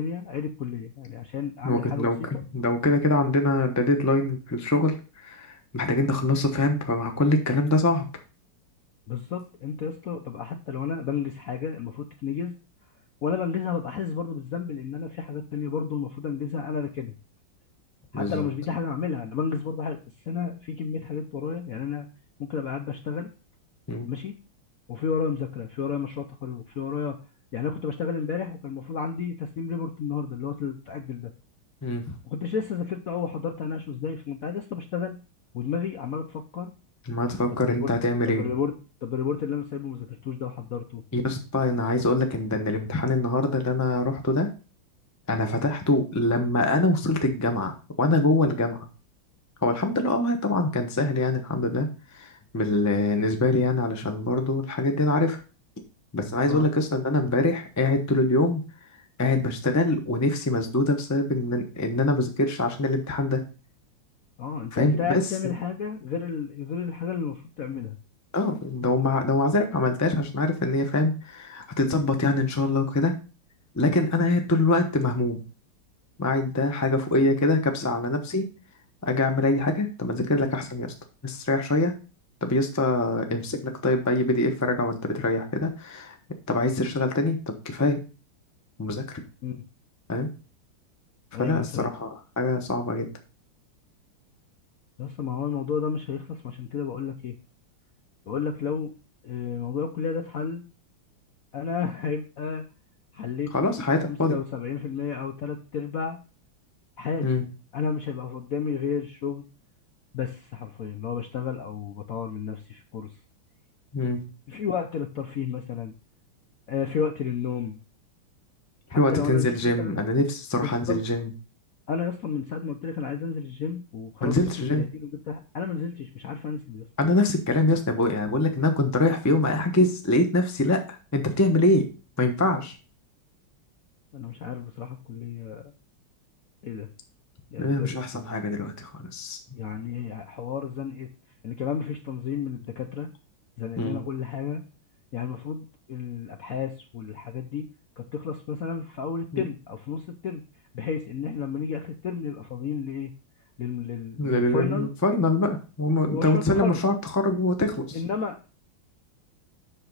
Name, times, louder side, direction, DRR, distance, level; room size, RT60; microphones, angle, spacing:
voice 1, 0.0-2.1 9.1-12.5 13.2-17.2 18.1-20.0 20.3-22.1 22.4-23.3 24.1-24.4 24.9-27.2 27.5-31.3 32.3-35.2 35.5-36.7 37.5-37.9 38.3-38.7 39.0-41.0 56.4-56.7 64.4-68.0 89.4-89.6 91.3-91.9 95.0-97.3 98.3-98.9 99.2-100.6 101.5-102.6 103.1-103.5 104.0-106.2 107.0-107.3 107.7-109.4 110.1-113.2 114.5-115.9 116.7-117.8 118.9-120.0 120.6-121.0 121.9-126.8 127.7-127.8 134.1-135.7 136.6-136.9 137.5-137.9 139.5-141.1 141.4-143.1 143.6-144.6 145.1-147.7 148.0-150.4 150.7-153.1 153.6-154.9 156.1-156.8 157.9-158.5, left 7 dB, 65° left, 5 dB, 0.8 m, -31 dB
voice 2, 1.6-5.0 5.2-8.1 18.1-18.5 23.9-24.1 31.8-32.0 37.1-38.4 41.1-44.5 45.3-48.9 49.6-51.9 52.1-55.4 56.1-58.6 59.2-63.4 64.7-65.2 68.3-73.1 73.7-75.4 76.2-78.5 79.0-80.9 81.2-81.9 82.4-86.2 86.5-88.0 88.8-89.2 90.1-90.3 91.4-93.1 103.5-104.4 107.2-107.4 113.9-114.2 118.9-121.3 124.2-124.9 127.0-130.8 131.1-131.9 132.2-132.8 137.6-139.4 143.8-144.0 149.3-149.4 154.2-158.0, left 2 dB, 20° left, 5 dB, 0.5 m, -24 dB
7.9 x 6.4 x 3.9 m, 0.33 s
omnidirectional pair, 2.3 m